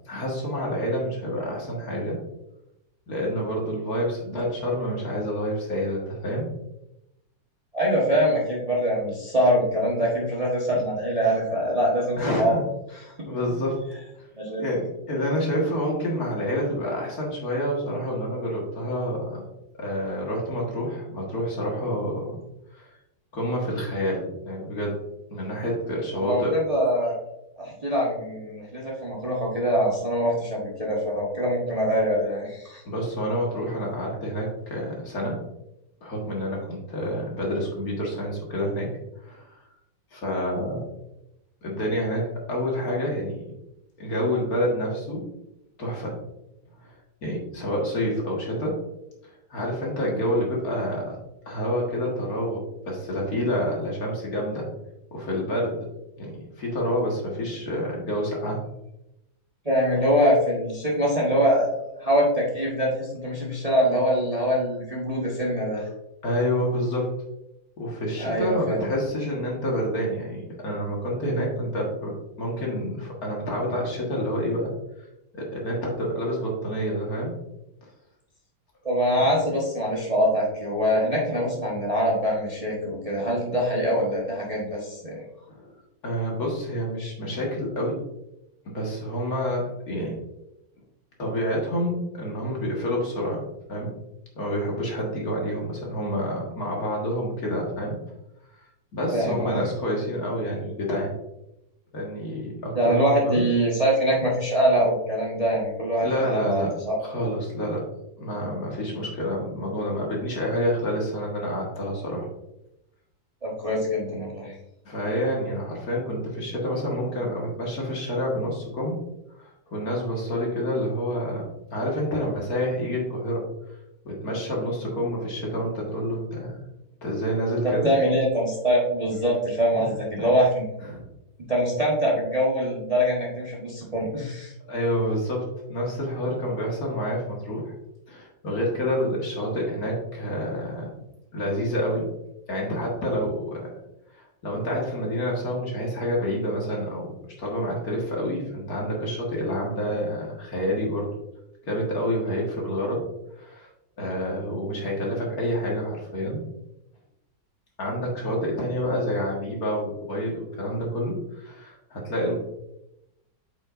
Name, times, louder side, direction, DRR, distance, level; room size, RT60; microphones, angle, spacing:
voice 1, 0.1-2.2 3.1-6.5 12.2-12.6 13.0-13.8 14.2-14.3 14.6-19.4 19.8-22.4 22.7-22.9 23.3-25.0 25.3-26.5 32.9-35.4 36.0-38.9 39.2-39.6 40.1-40.8 41.6-43.5 44.0-45.2 45.8-46.2 46.8-46.9 47.2-48.8 49.2-51.2 51.5-54.7 55.1-55.9 56.2-58.6 66.2-67.2 67.8-74.7 75.0-75.1 75.3-77.3 85.5-85.8 86.0-88.0 88.6-90.2 91.2-94.0 94.4-98.0 98.9-101.1 101.9-103.5 106.0-106.7 107.0-107.9 108.2-112.3 114.9-119.0 119.3-121.5 121.7-123.5 124.0-126.6 127.0-127.9 130.8-131.0 134.7-137.7 138.1-141.0 141.3-142.1 142.5-143.7 144.1-151.1 151.6-153.1 153.3-153.7 154.0-156.4 157.8-162.3, equal, 50° left, -2 dB, 2.0 m, -28 dB
voice 2, 7.7-12.6 14.3-14.6 26.1-27.2 27.6-32.8 59.6-61.7 61.9-65.9 68.2-68.9 78.8-85.2 99.1-99.7 102.7-106.9 113.4-114.5 127.6-130.6 131.4-134.5, equal, 20° right, -4 dB, 1.2 m, -24 dB
8.0 x 5.6 x 2.5 m, 0.88 s
omnidirectional pair, 2.1 m